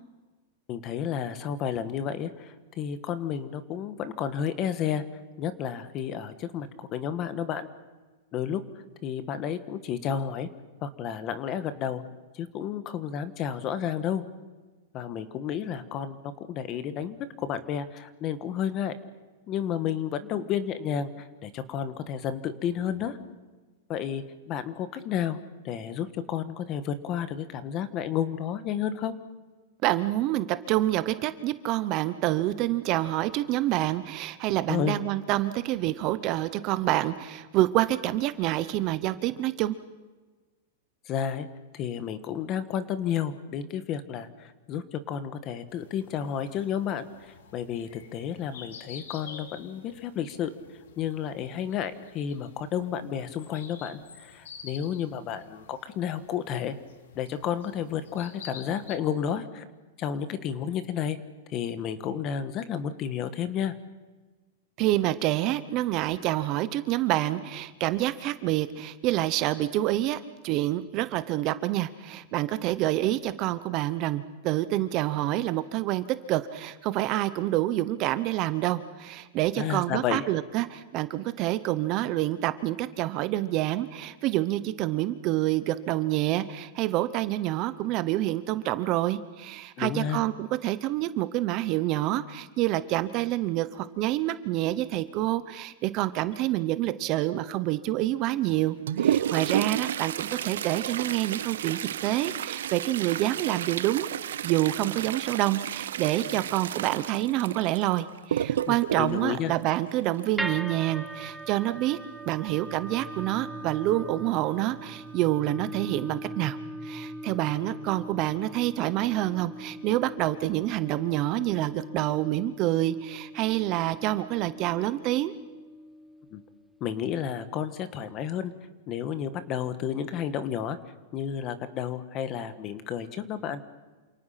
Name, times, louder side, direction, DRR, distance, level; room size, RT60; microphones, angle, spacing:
voice 1, 0.7-5.0 5.4-7.7 8.3-8.6 9.0-10.5 10.8-12.0 12.3-14.2 14.9-19.0 19.5-23.2 23.9-25.4 25.6-29.1 34.7-35.0 41.1-41.5 41.7-50.5 51.0-56.7 57.1-59.6 60.0-61.2 61.5-63.7 79.6-80.3 89.8-90.2 108.7-109.5 126.3-126.4 126.8-128.5 128.9-130.8 131.1-133.6, left 8 dB, 25° left, 12 dB, 1.5 m, -31 dB
voice 2, 29.8-39.8 64.8-104.1 104.4-112.0 112.3-125.3, right 15 dB, 30° right, 13 dB, 0.8 m, -27 dB
sound 1, 45.7-58.9, left 6 dB, 80° left, 3.5 m, -49 dB
Toilet flush, 98.5-110.4 112.3-112.4 112.8-112.9 113.6-113.7 114.4-114.6 115.1-115.2, right 10 dB, 85° right, 0.8 m, -31 dB
sound 2, 110.4-126.6, right 1 dB, ahead, 1.1 m, -40 dB
28.5 x 27.5 x 5.8 m, 1.3 s
supercardioid pair, 175°, 0 cm